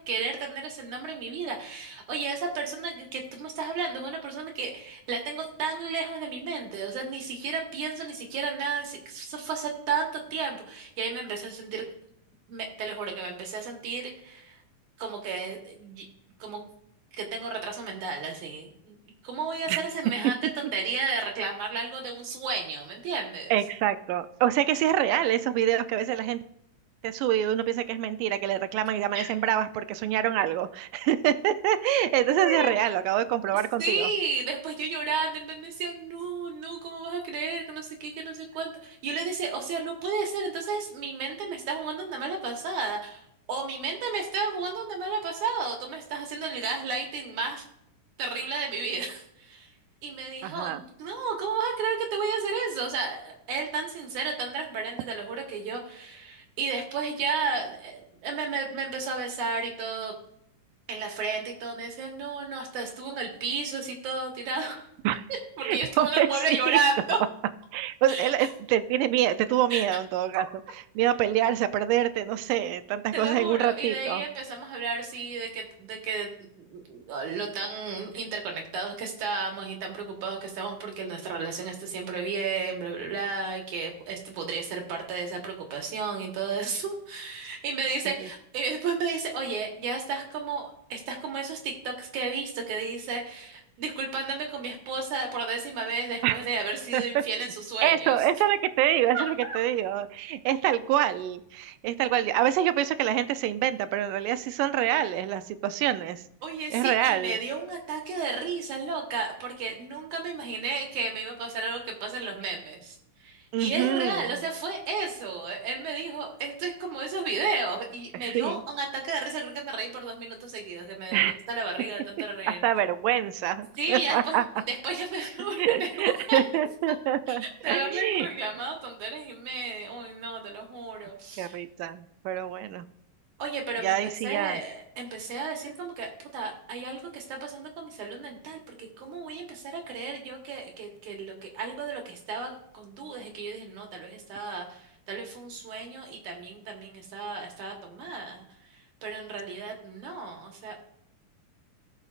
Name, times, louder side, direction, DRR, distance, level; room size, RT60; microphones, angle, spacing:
voice 1, 0.1-11.8 12.5-14.6 15.0-16.1 16.4-16.7 17.1-19.0 19.2-23.5 29.1-29.3 32.4-32.7 33.8-47.6 48.2-49.7 50.0-60.1 60.9-64.9 65.6-67.2 68.1-68.3 69.7-69.8 73.1-98.2 99.1-99.6 106.4-113.0 113.2-122.6 123.8-126.7 127.3-131.6 133.4-148.4 148.7-150.8, right 4 dB, 65° right, 2 dB, 2.6 m, -33 dB
voice 2, 23.5-26.4 27.0-34.1 50.4-50.8 65.0-65.2 65.6-66.3 66.7-66.8 67.7-70.5 71.0-74.3 96.2-96.4 96.9-97.2 97.8-106.2 106.7-107.4 113.5-114.4 118.2-118.6 121.1-121.5 122.6-124.5 125.5-128.3 131.4-132.8 133.8-134.6, right 12 dB, 85° right, 12 dB, 2.2 m, -26 dB
18.0 x 6.5 x 2.4 m, 0.76 s
omnidirectional pair, 3.8 m